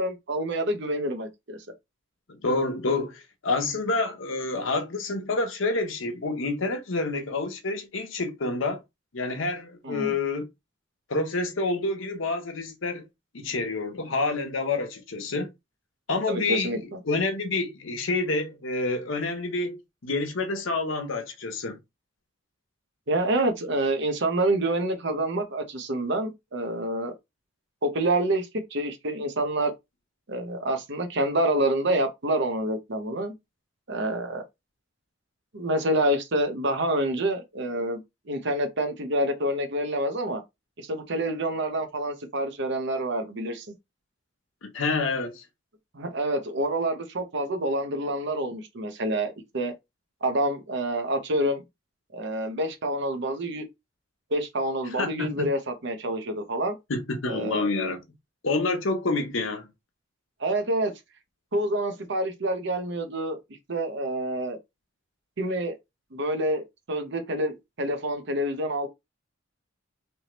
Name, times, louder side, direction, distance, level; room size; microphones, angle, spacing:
voice 1, 0.0-1.6 9.8-10.2 16.3-17.0 23.1-27.1 27.8-29.7 30.3-33.3 33.9-34.4 35.5-38.0 38.3-40.4 40.8-43.7 45.9-49.7 50.2-51.6 52.1-53.7 54.3-56.7 57.2-57.7 60.4-60.9 61.5-63.4 63.7-64.6 65.4-65.8 66.1-68.9, right 1 dB, 60° right, 0.9 m, -27 dB
voice 2, 2.3-8.8 9.1-10.5 11.1-13.0 13.3-15.5 16.1-21.8 44.6-45.4 54.9-55.5 56.9-58.0 58.4-59.7, left 3 dB, 70° left, 0.8 m, -28 dB
3.5 x 2.8 x 3.0 m
head